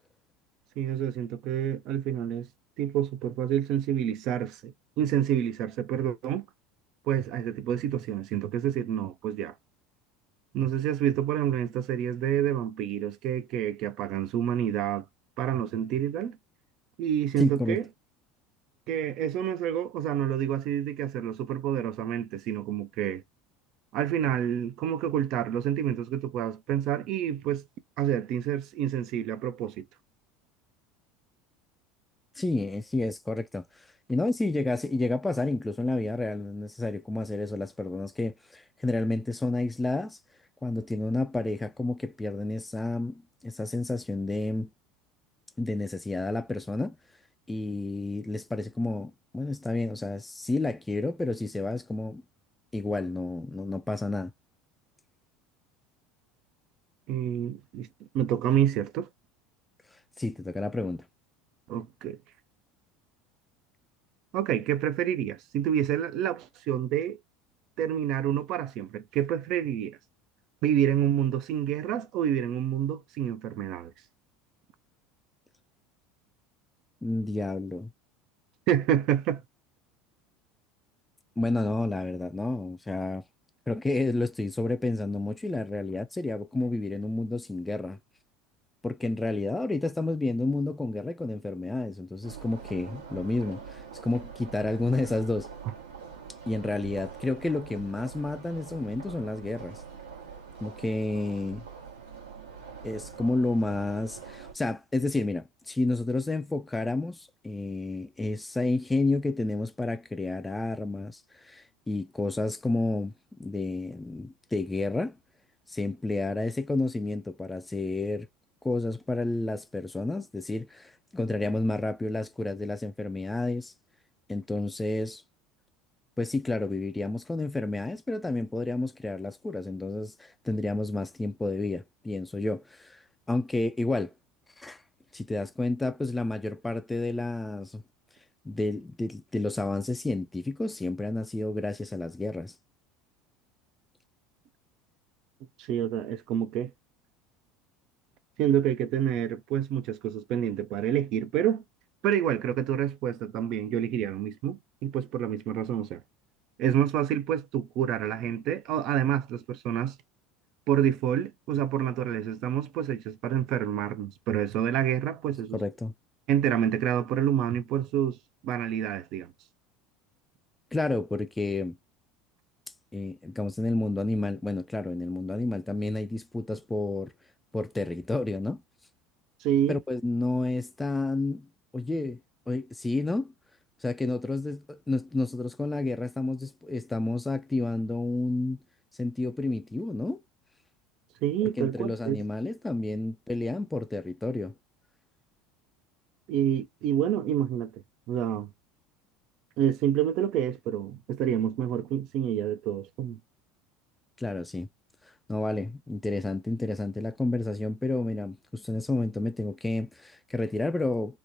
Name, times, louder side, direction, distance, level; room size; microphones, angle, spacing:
voice 1, 0.8-2.5 2.8-6.5 7.1-9.5 10.5-15.1 15.4-16.4 17.0-17.8 18.9-23.2 23.9-27.6 28.0-29.8 57.1-57.9 58.1-59.1 61.7-62.2 64.3-67.2 67.8-70.0 70.6-73.9 78.7-79.4 145.6-146.7 148.4-151.6 152.0-156.0 156.6-160.0 160.7-165.6 166.3-168.2 168.4-169.3 179.4-179.8 191.2-192.2 196.3-197.8 198.1-198.5 199.6-203.2, right 10 dB, 60° right, 0.4 m, -28 dB
voice 2, 17.4-17.8 32.4-40.2 40.6-44.7 45.6-47.0 47.5-52.2 52.7-54.3 60.2-61.0 77.0-77.9 81.4-83.2 83.7-88.0 88.8-95.5 96.5-99.8 100.6-101.6 102.8-113.1 113.4-115.2 115.7-118.3 118.6-123.7 124.3-125.2 126.2-133.0 133.3-134.1 134.6-134.8 135.1-137.8 138.4-142.5 165.5-165.9 170.7-171.8 172.9-177.1 177.5-178.6 179.7-181.5 181.7-182.2 182.5-183.3 183.8-188.6 189.0-190.2 191.4-194.5 204.2-204.7 205.3-211.2, left 2 dB, 15° left, 0.4 m, -30 dB
sound 1, 92.2-104.5, right 6 dB, 90° right, 1.1 m, -44 dB
3.0 x 2.2 x 2.6 m
hypercardioid pair, 80°, 0 cm